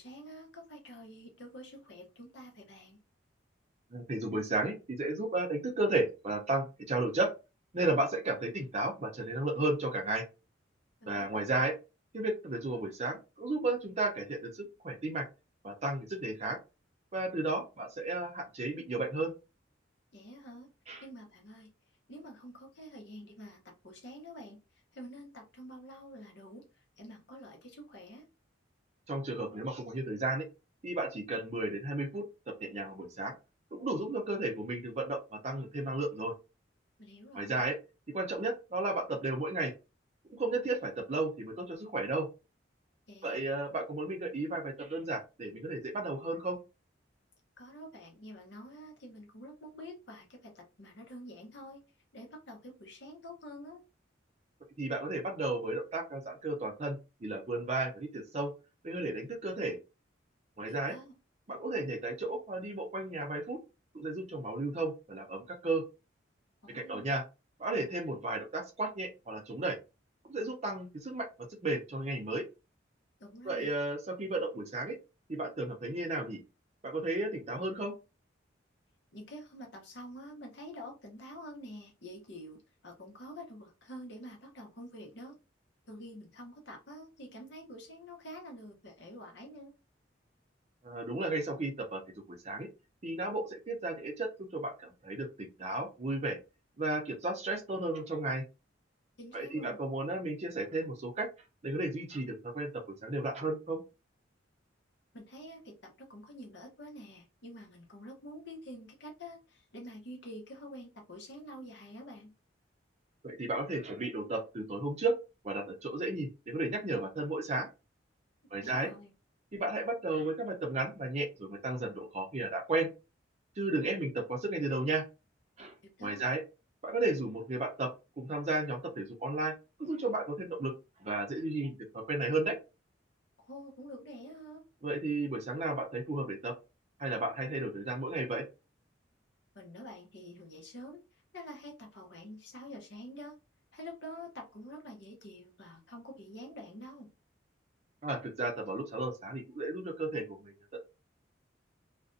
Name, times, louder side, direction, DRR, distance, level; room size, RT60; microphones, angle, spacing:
voice 1, 0.0-3.0 11.0-11.6 20.1-20.7 21.0-21.7 22.1-24.6 24.9-28.3 37.0-37.6 43.1-43.4 47.6-51.8 52.1-53.8 60.7-61.1 66.6-67.1 73.2-73.7 79.1-85.4 85.8-89.7 99.2-99.8 105.1-112.3 118.6-119.1 126.0-126.3 133.4-134.6 139.5-141.0 141.3-143.4 143.7-147.1, equal, 65° left, 1 dB, 0.9 m, -48 dB
voice 2, 3.9-7.3 7.7-10.2 11.1-11.7 12.1-15.3 15.6-16.6 17.1-19.3 20.9-21.0 29.1-30.5 30.8-32.2 32.6-33.3 33.7-36.3 37.3-37.8 38.1-39.7 40.4-42.3 43.2-46.6 54.8-58.5 58.8-59.8 60.6-61.0 61.5-63.6 63.9-65.8 66.7-67.2 67.6-69.8 70.3-71.3 71.6-72.4 73.4-75.0 75.3-76.4 76.8-77.9 90.8-92.0 92.3-92.7 93.0-96.4 96.8-98.4 99.3-101.3 101.6-102.7 103.0-103.8 113.2-115.2 115.4-117.7 118.5-118.9 119.5-122.9 123.6-125.0 125.6-125.7 126.0-126.4 126.8-127.9 128.2-129.5 129.8-130.7 131.0-131.8 132.1-132.6 134.8-136.5 137.0-138.4 148.0-150.5, right 2 dB, 35° right, 3 dB, 0.6 m, -34 dB
2.5 x 2.2 x 2.5 m, 0.28 s
head